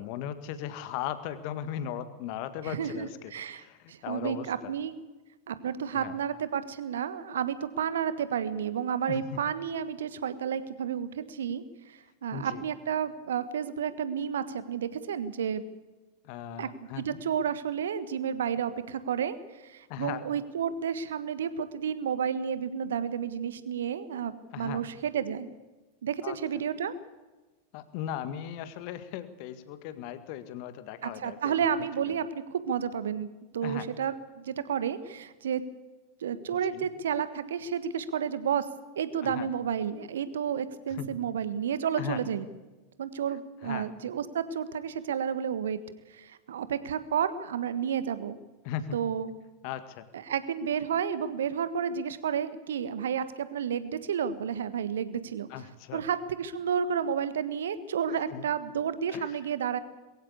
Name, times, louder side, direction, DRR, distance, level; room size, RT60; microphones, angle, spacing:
voice 1, 0.0-4.7 5.9-6.1 9.1-9.4 12.3-12.6 16.2-17.2 19.9-20.2 24.5-24.8 26.2-26.4 27.7-31.7 33.6-33.9 36.7-36.9 39.2-39.5 40.9-41.2 42.0-42.2 43.6-43.9 48.6-49.0 49.6-50.1 55.5-56.0 58.3-58.4 59.1-59.4, left 10 dB, 45° left, 11 dB, 1.8 m, -37 dB
voice 2, 2.6-5.0 5.5-15.6 16.6-25.5 26.0-26.9 31.0-33.3 33.5-35.6 36.2-38.7 38.9-42.5 43.0-45.8 46.1-48.4 48.9-49.3 50.3-55.5 55.9-59.8, right 8 dB, 65° right, 13 dB, 1.4 m, -31 dB
22.0 x 16.0 x 8.3 m, 1.2 s
figure-of-eight pair, 90°, 0 cm